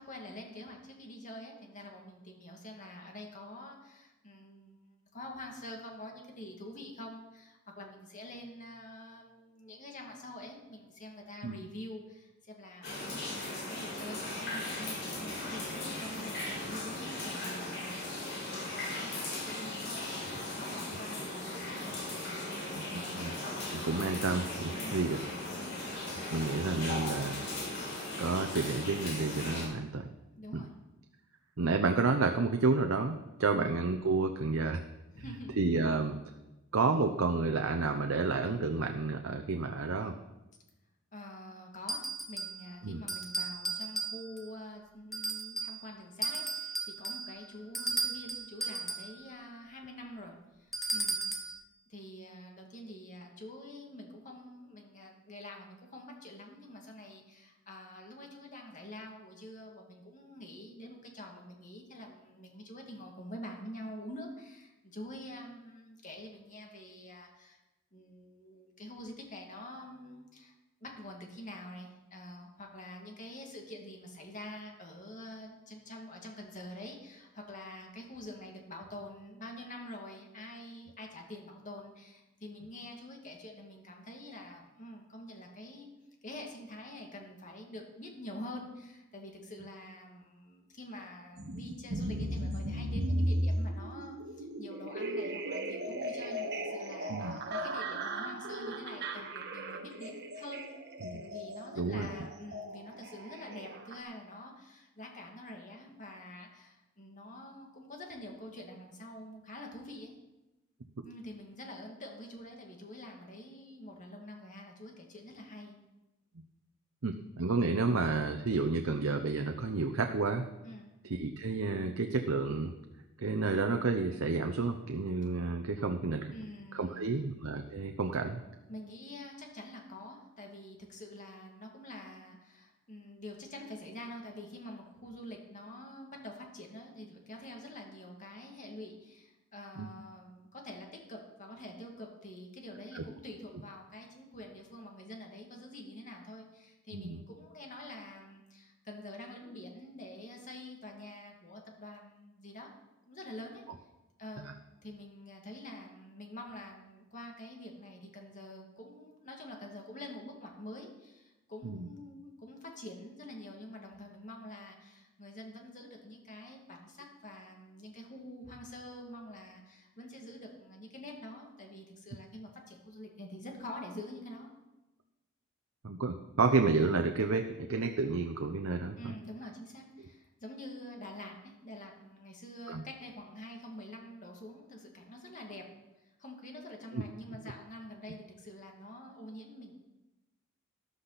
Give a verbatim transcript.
quen là lên kế hoạch trước khi đi chơi ấy, thành ra là bọn mình tìm hiểu xem là ở đây có um, có hoang sơ không, có những cái gì thú vị không, hoặc là mình sẽ lên uh, những cái trang mạng xã hội ấy, mình xem người ta review xem là cũng an tâm đi được. Mình nghĩ rằng là có sự giải trí này thì nó là an toàn. Đúng rồi. Nãy bạn có nói là có một cái chú nào đó cho bạn ăn cua Cần Giờ thì uh, có một con người lạ nào mà để lại ấn tượng mạnh ở khi mà ở đó không? Ờ, có. Mình uh, khi ừ. mà mình vào trong khu uh, tham quan rừng rác ấy, thì có một cái chú hướng viên, chú làm ở đấy uh, hai mươi năm rồi. Ừ. Thì uh, đầu tiên thì uh, chú ấy, mình cũng không mình uh, người làm mình cũng không bắt chuyện lắm, nhưng mà sau này uh, lúc ấy chú ấy đang giải lao buổi trưa và mình cũng nghĩ đến một cái trò mà mình nghĩ, thế là mình với chú ấy thì ngồi cùng với bạn với nhau uống nước. Chú ấy um, kể cho mình nghe về uh, cái khu di tích này nó bắt nguồn từ khi nào này, uh, hoặc là những cái sự kiện gì mà xảy ra ở trong, trong ở trong Cần Giờ đấy, hoặc là cái khu rừng này được bảo tồn bao nhiêu năm rồi, ai ai trả tiền bảo tồn. Thì mình nghe chú ấy kể chuyện là mình cảm thấy là um, công nhận là cái cái hệ sinh thái này cần phải được biết nhiều hơn. Tại vì thực sự là khi mà đi chơi du lịch thì mọi người hay đến những cái địa điểm mà nó nhiều đồ ăn này hoặc là nhiều thú vui chơi, nhưng mà thực sự là những cái địa điểm mà nó hoang sơ như thế này cần được nhiều người biết đến hơn, vì nó rất là vì nó thực sự rất là đẹp. Thứ hai là nó giá cả nó rẻ và nó cũng có rất là nhiều câu chuyện đằng sau khá là thú vị ấy. Thì mình rất là ấn tượng với chú đấy, tại vì chú ấy làm ở đấy một là lâu năm rồi, hai là chú ấy kể chuyện rất là hay. Ừ. Anh có nghĩ nếu mà ví dụ như Cần Giờ bây giờ nó có nhiều khách quá ừ. thì cái cái chất lượng cái nơi đó nó có gì sẽ giảm xuống không, kiểu như cái không cái nịch ừ. không khí là cái phong cảnh? Mình nghĩ chắc chắn là có, tại vì thực sự là nó cũng là điều chắc chắn phải xảy ra thôi. Tại vì khi mà một khu du lịch nó bắt đầu phát triển đó, thì phải kéo theo rất là nhiều cái hệ lụy, uh, có thể là tích cực và có thể tiêu cực, thì cái điều đấy là cũng tùy thuộc vào cái chính quyền địa phương và người dân ở đấy có giữ gìn như thế nào thôi. Thì mình cũng nghe nói là Cần Giờ đang lấn biển để xây tòa nhà của tập đoàn gì đó cũng rất là lớn ấy. Uh, thì mình thấy là mình mong là qua cái việc này thì Cần Giờ cũng nói chung là Cần Giờ cũng lên một bước ngoặt mới, cũng cũng phát triển rất là nhiều, nhưng mà đồng thời mình mong là người dân vẫn giữ được những cái bản sắc và những cái khu hoang sơ, mong là vẫn sẽ giữ được những cái nét đó. Tại vì thực sự là khi mà phát triển khu du lịch này thì rất khó để giữ những cái đó. Không có khó khi mà giữ lại được cái vết cái nét tự nhiên của cái nơi đó. Ừ, đúng rồi, chính xác. Giống như Đà Lạt ấy. Đà Lạt ngày xưa cách đây khoảng hai không một năm đổ xuống, thực sự cảnh nó rất là đẹp, không khí nó rất là trong lành, nhưng mà dạo năm gần đây thì thực sự là nó ô nhiễm mình.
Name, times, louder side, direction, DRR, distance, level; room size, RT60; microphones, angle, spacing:
voice 1, 0.0-22.0 24.7-25.1 25.5-25.8 30.3-30.7 33.5-33.8 35.1-35.5 41.1-51.3 51.9-67.6 67.9-70.5 70.8-85.9 86.2-100.8 101.1-110.1 111.0-115.8 120.6-120.9 126.3-127.3 128.7-152.7 153.1-153.6 154.2-154.5 154.8-174.5 179.0-185.7 186.0-189.7, left 1 dB, 40° left, 1 dB, 2.3 m, -47 dB
sound 1, 12.8-29.7, left 2 dB, 55° left, 5.0 m, -38 dB
voice 2, 22.7-23.3 23.7-25.2 26.3-27.4 28.2-30.1 30.5-30.6 31.6-34.8 35.6-36.2 36.7-40.1 42.8-43.0 97.1-97.4 101.0-101.2 101.8-102.1 117.0-120.4 121.2-122.7 123.2-126.3 126.7-128.4 139.8-139.9 142.9-143.0 146.9-147.2 154.4-154.5 161.6-161.9 175.8-177.4 177.7-179.1 182.7-182.8 186.9-187.0, right 3 dB, 85° right, 6 dB, 0.7 m, -30 dB
sound 2, 41.9-42.6 43.1-44.5 45.1-45.8 46.2-49.2 50.7-51.6, right 2 dB, ahead, 1.4 m, -35 dB
sound 3, 91.4-104.0, right 1 dB, 55° right, 1.5 m, -36 dB
13.5 x 12.0 x 4.2 m, 1.0 s
head